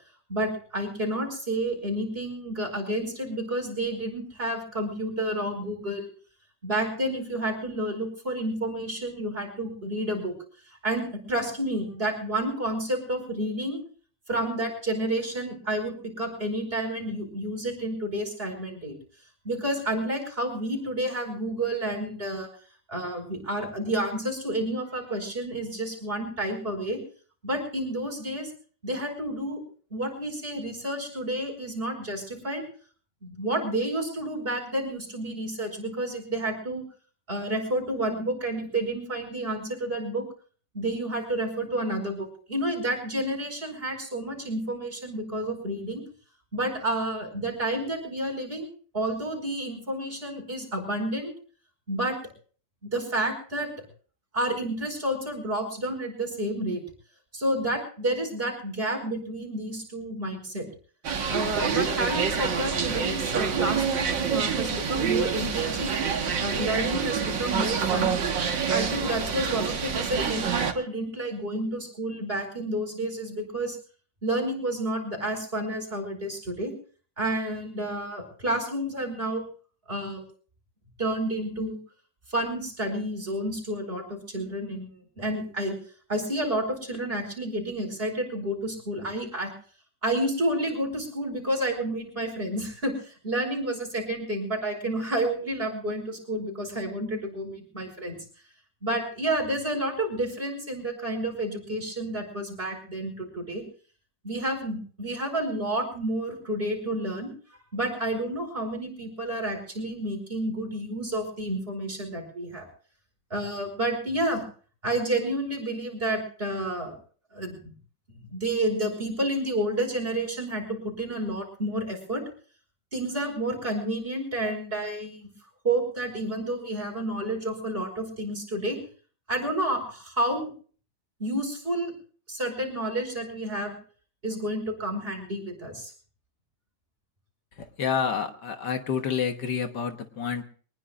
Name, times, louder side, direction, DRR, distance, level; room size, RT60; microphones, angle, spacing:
voice 1, 0.3-6.1 6.6-10.3 10.8-13.8 14.3-18.9 19.4-22.5 22.9-27.0 27.4-28.5 28.8-29.6 29.9-32.6 33.2-36.8 37.3-40.3 40.7-46.0 46.5-48.7 48.9-51.3 51.9-52.2 52.8-53.7 54.3-56.8 57.3-60.7 61.3-66.0 66.4-68.2 68.7-73.8 74.2-76.7 77.2-79.5 79.9-80.2 81.0-81.8 82.3-84.9 85.2-85.7 86.1-89.5 90.0-98.2 98.8-103.6 104.2-107.3 107.7-112.7 113.3-114.4 114.8-117.0 117.3-117.6 118.3-122.2 122.9-125.2 125.6-128.8 129.3-130.5 131.2-131.9 132.3-133.8 134.2-135.9, right 1 dB, 30° right, 2 dB, 5.2 m, -30 dB
sound 1, 61.0-70.7, right 6 dB, 85° right, 2.3 m, -27 dB
voice 2, 137.8-140.4, left 7 dB, 70° left, 7 dB, 1.8 m, -28 dB
24.0 x 20.0 x 2.5 m, 0.43 s
omnidirectional pair, 1.9 m